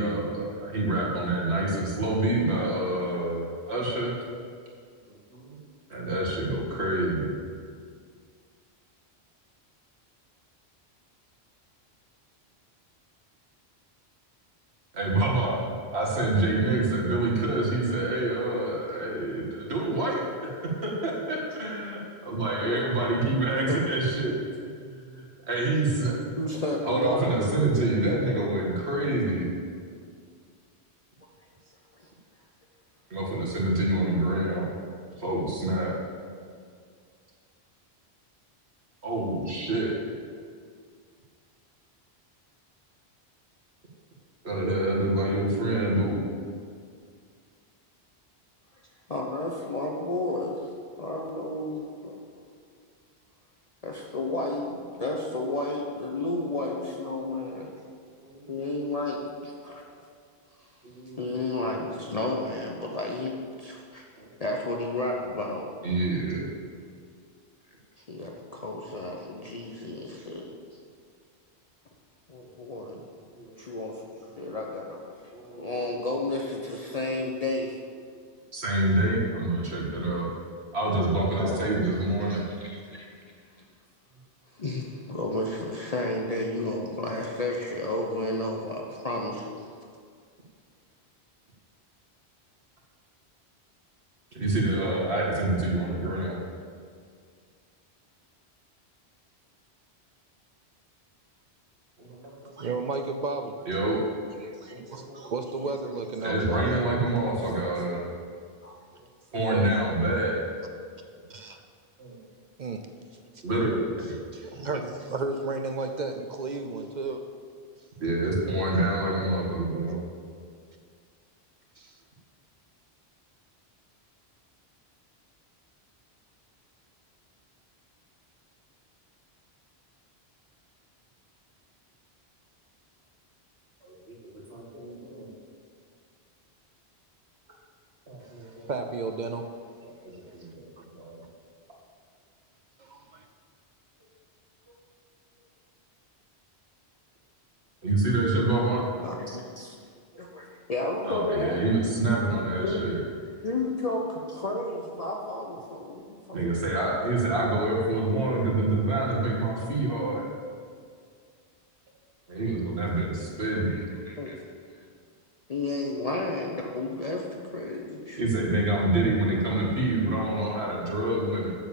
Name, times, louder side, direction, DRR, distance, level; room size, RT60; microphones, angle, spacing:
voice 1, 0.0-4.2 5.3-5.6 5.9-7.3 14.9-15.6 15.9-20.2 20.6-24.4 24.6-26.1 26.8-29.5 33.1-34.7 35.2-35.9 39.0-40.0 44.4-46.2 51.8-51.9 56.1-56.2 58.2-58.8 60.8-61.2 64.2-64.3 65.8-66.5 73.3-73.6 75.3-75.7 76.9-77.0 78.5-80.3 80.7-82.5 94.3-96.4 102.0-102.4 103.7-104.0 104.7-105.3 105.9-108.1 109.3-110.4 112.0-112.2 113.4-114.2 114.5-115.0 115.8-116.0 116.4-116.5 118.0-120.0 133.8-135.2 138.1-138.7 139.8-140.4 141.0-141.1 147.8-148.9 151.0-153.0 156.3-160.3 162.3-163.8 168.2-171.5, right 2 dB, 75° right, -3 dB, 2.3 m, -27 dB
voice 2, 26.4-27.5 31.7-32.1 49.1-50.7 51.0-52.5 53.8-57.7 58.5-59.8 60.6-60.7 61.2-64.1 64.4-65.7 68.0-70.8 72.3-73.0 73.6-74.0 74.4-75.2 75.5-77.8 81.3-81.6 82.2-83.2 84.5-89.7 108.6-108.8 149.0-149.8 150.2-151.6 152.6-152.8 153.4-156.5 163.1-164.4 165.5-168.4, left 2 dB, 40° left, 0 dB, 0.8 m, -32 dB
voice 3, 102.6-103.7 104.4-106.8 109.3-109.7 111.3-111.6 112.6-112.8 114.3-117.2 121.8-121.9 138.7-139.5 140.3-140.4 142.8-143.2, right 3 dB, 50° right, 6 dB, 0.6 m, -33 dB
7.6 x 7.1 x 7.2 m, 2.1 s
omnidirectional pair, 1.1 m